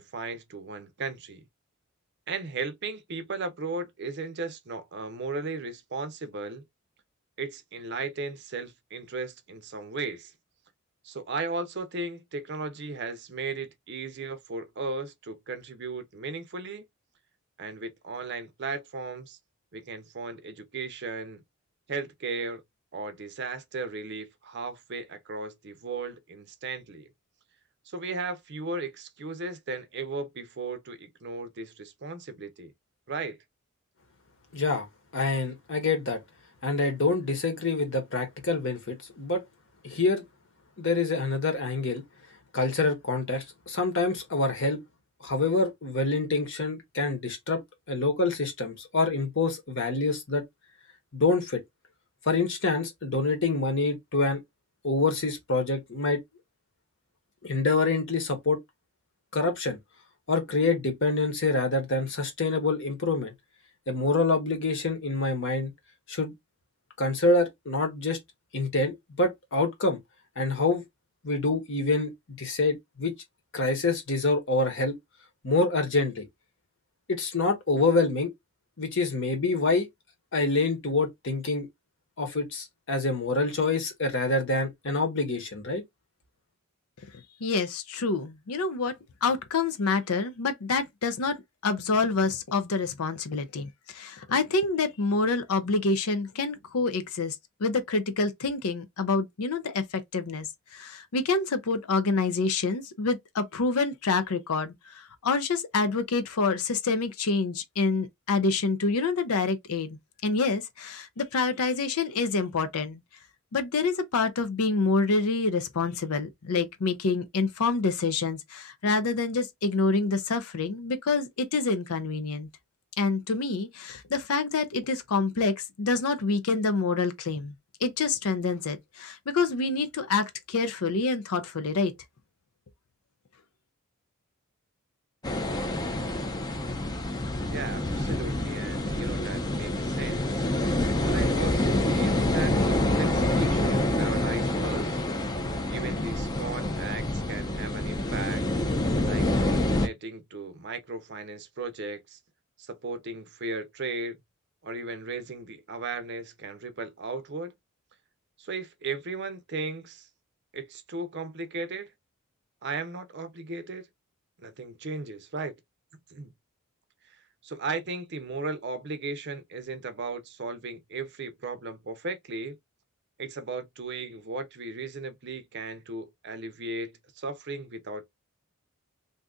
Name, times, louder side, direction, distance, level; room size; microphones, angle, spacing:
voice 1, 0.0-1.4 2.3-6.6 7.4-10.3 11.0-16.8 17.6-19.4 19.7-21.4 21.9-22.6 22.9-27.1 27.9-32.7 33.1-33.4 137.5-140.4 141.0-145.0 145.7-148.4 149.0-152.2 152.6-154.2 154.6-157.5 158.4-160.1 160.5-161.9 162.6-163.9 164.4-165.5 166.1-166.3 167.4-172.6 173.2-178.1, right 3 dB, 50° right, 0.6 m, -36 dB
voice 2, 34.5-34.9 35.1-36.2 36.6-39.4 39.8-40.2 40.8-42.0 42.5-44.8 45.2-47.6 47.9-50.4 51.1-51.6 52.2-54.4 54.8-56.2 57.4-58.6 59.3-59.8 60.3-63.3 63.9-65.7 66.1-66.3 67.0-68.2 68.5-70.0 70.4-70.8 71.2-72.1 72.4-73.1 73.5-75.0 75.4-76.2 77.1-78.3 78.8-79.9 80.3-81.7 82.2-85.8, left 3 dB, 55° left, 1.0 m, -26 dB
voice 3, 87.4-88.9 89.2-91.4 91.6-97.3 97.6-100.5 100.7-113.0 113.5-122.5 123.0-127.5 127.8-131.9, left 4 dB, 80° left, 0.6 m, -27 dB
sound 1, 135.2-149.9, left 1 dB, 20° left, 0.4 m, -27 dB
2.7 x 2.4 x 3.5 m
head